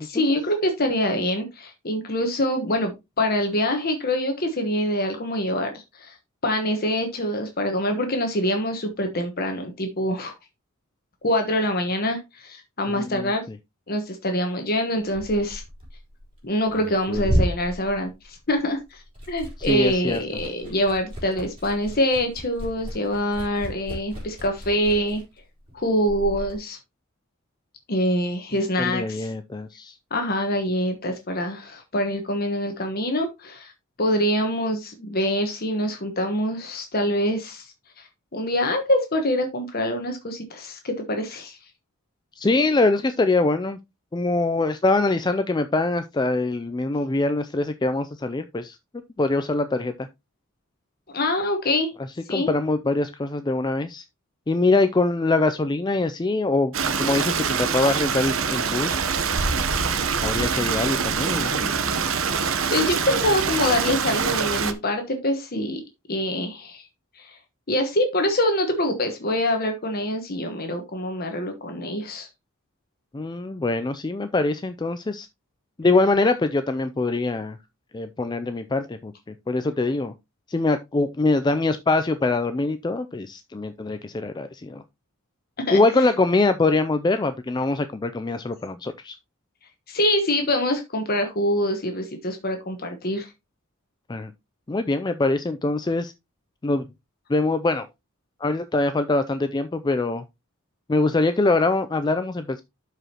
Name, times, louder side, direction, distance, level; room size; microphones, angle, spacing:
voice 1, 0.0-2.9 3.2-6.2 6.4-10.3 11.2-13.4 13.9-15.6 16.4-19.0 19.3-25.2 25.7-26.8 27.9-29.3 30.1-33.7 34.0-41.6 51.1-51.9 52.3-52.5 62.7-65.8 66.1-66.9 67.2-67.4 67.7-72.3 85.7-85.8 89.9-93.3, left 1 dB, 45° left, 1.2 m, -25 dB
voice 2, 12.9-13.3 19.6-20.2 28.8-30.0 42.4-43.8 44.1-48.8 49.2-50.1 52.3-54.0 54.5-59.0 60.2-61.7 73.1-75.3 75.8-77.6 77.9-79.1 79.5-80.1 80.5-84.8 85.7-89.2 94.1-94.3 94.7-96.1 96.6-96.8 97.3-97.9 98.4-100.2 100.9-102.6, left 2 dB, 20° left, 0.4 m, -23 dB
Liquid, 15.0-18.7 19.0-26.6, equal, 25° right, 3.6 m, -32 dB
Stream, 56.7-64.7, right 6 dB, 65° right, 0.9 m, -24 dB
12.5 x 5.0 x 2.9 m
head